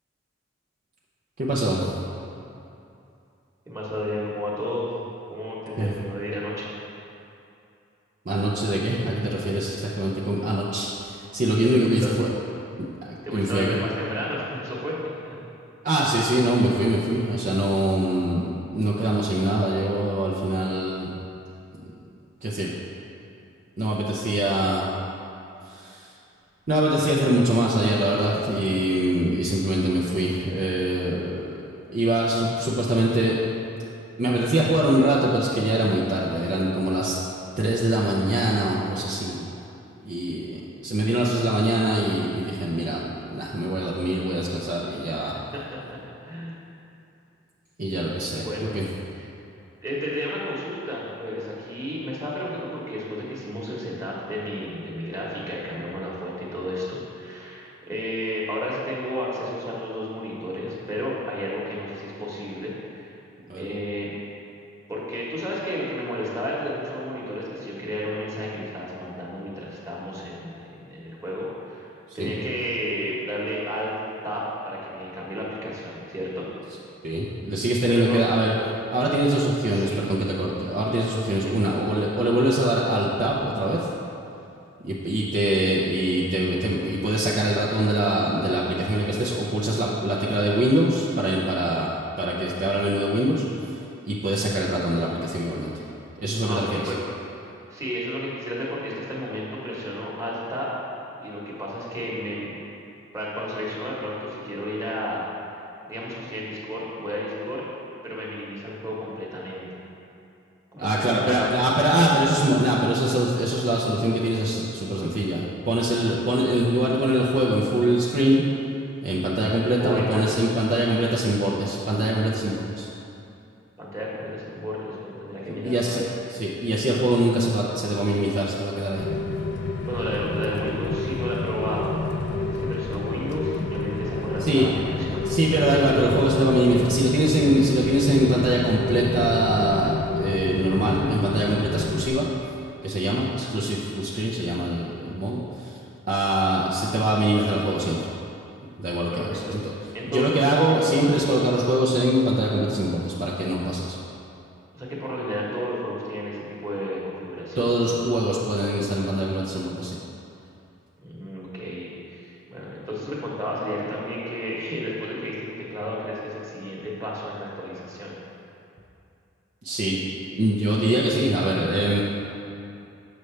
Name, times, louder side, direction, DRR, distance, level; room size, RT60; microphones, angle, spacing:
voice 1, 1.4-1.9 5.8-5.9 8.3-12.3 13.0-13.8 15.8-21.1 22.4-22.7 23.8-24.9 25.7-26.1 26.7-31.4 31.9-33.4 34.2-37.2 37.6-39.4 40.0-43.0 43.3-45.3 47.8-48.8 63.5-63.6 72.1-72.3 77.0-78.5 78.9-83.9 84.8-95.7 96.2-96.9 110.8-118.4 119.0-122.9 125.5-126.0 126.3-129.0 134.4-134.7 135.2-142.3 142.8-145.8 146.1-148.1 148.8-149.7 150.1-154.0 157.5-160.0 169.6-170.0 170.3-172.0, right 1 dB, 45° right, -4 dB, 0.6 m, -23 dB
voice 2, 3.7-4.9 5.3-6.7 11.8-12.2 13.2-14.9 15.2-15.3 45.2-45.6 46.2-46.6 48.3-48.7 49.2-49.3 49.8-63.1 63.6-64.1 64.9-73.9 74.2-76.5 77.9-78.2 79.7-80.0 81.5-81.6 96.4-97.0 97.7-100.7 101.2-102.5 103.1-105.3 105.9-107.6 108.0-109.7 110.7-111.6 119.7-120.3 123.8-126.1 129.8-132.0 132.3-135.3 149.1-149.6 149.9-150.3 154.7-157.7 161.0-168.2, equal, 15° right, -5 dB, 1.2 m, -32 dB
Rain, 129.0-142.1, left 3 dB, 60° left, 0.4 m, -28 dB
6.8 x 6.4 x 3.2 m, 2.6 s
head